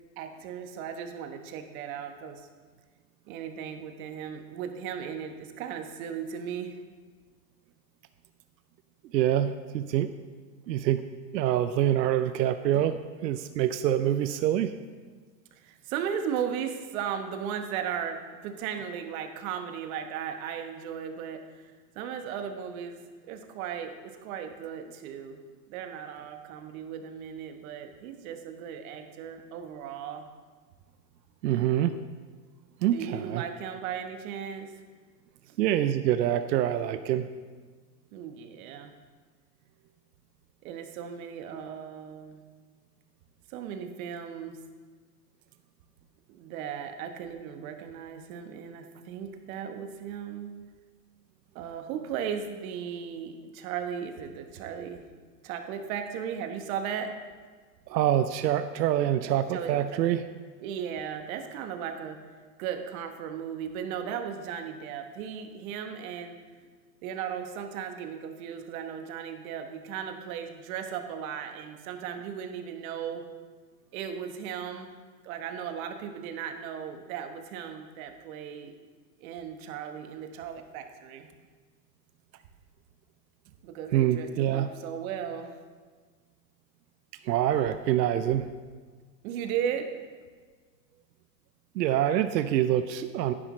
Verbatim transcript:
actors, so I just want to check that out because anything within him with him in it is kind of silly to me. Yeah, do you think you think uh, Leonardo DiCaprio is makes the movie silly? Some of his movies, um, the ones that are potentially like comedy, like I, I enjoy, but some of his other movies, it's quite it's quite good too. They're not all comedy with him in it, but he's just a good actor overall. Mm-hmm. Do you Okay. like him by any chance? Yeah, he's a good actor. I like him. Yeah, and there's so many um so many films that I couldn't even recognize him in. I think that was him. Uh, who plays the Charlie? Is it the Charlie Chocolate Factory? Have you saw that? Oh, Char- Charlie and the Chocolate Charlie. Factory. Yeah, that's kind of like a good comfort movie. But no, that was Johnny Depp. He, him, and Leonardo sometimes get me confused because I know Johnny Depp. He kind of plays dress up a lot, and sometimes you wouldn't even know it was him. Like I know a lot of people did not know that was him that played in Charlie in the Charlie Factory because they Hmm. dressed him Yeah. up so well. Well, I recognize him. You did? Yeah, I didn't think he looked on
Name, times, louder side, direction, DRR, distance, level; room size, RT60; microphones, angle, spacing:
voice 1, 0.2-2.5 3.3-6.8 15.5-21.7 21.9-23.0 23.3-25.4 25.7-30.2 32.8-34.7 35.5-35.6 38.1-38.9 40.6-42.4 43.5-44.6 46.3-50.5 51.5-55.0 55.4-57.1 59.5-60.0 60.6-62.2 62.6-66.4 67.0-73.3 73.9-74.9 75.2-78.7 79.2-81.3 83.6-85.6 89.2-89.9, right 8 dB, 55° right, 6 dB, 1.3 m, -36 dB
voice 2, 9.1-10.1 10.7-11.0 11.3-14.7 31.4-32.0 32.8-33.4 35.6-37.3 57.9-60.2 83.9-84.7 87.2-88.5 91.7-93.3, right 11 dB, 80° right, 11 dB, 0.6 m, -25 dB
11.0 x 10.0 x 3.1 m, 1.5 s
hypercardioid pair, 115°, 50 cm